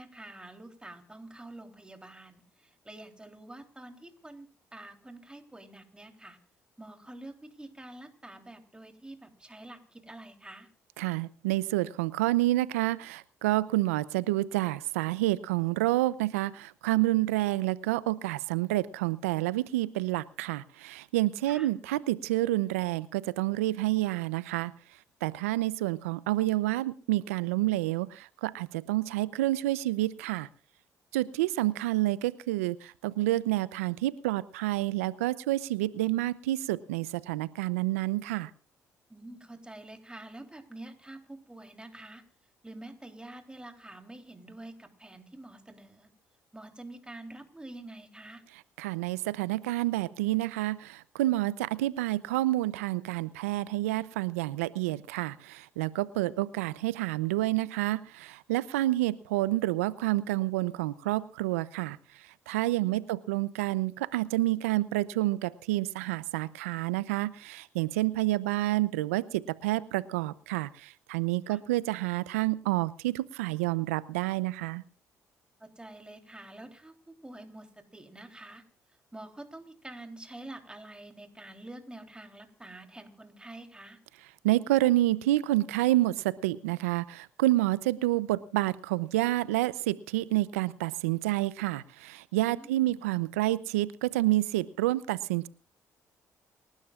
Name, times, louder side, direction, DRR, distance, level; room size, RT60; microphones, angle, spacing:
voice 1, 0.0-6.4 6.8-10.7 21.5-21.7 31.3-31.7 39.1-42.2 42.6-46.1 46.5-48.4 62.7-63.1 71.5-71.6 75.6-78.6 79.1-84.0 92.5-93.0, right 1 dB, 10° right, 5 dB, 3.4 m, -47 dB
voice 2, 11.0-24.7 25.2-30.5 31.1-38.5 48.8-62.0 62.5-74.8 84.4-95.5, right 17 dB, 90° right, 19 dB, 0.6 m, -29 dB
28.5 x 13.0 x 2.4 m, 0.39 s
hypercardioid pair, 50°, 8 cm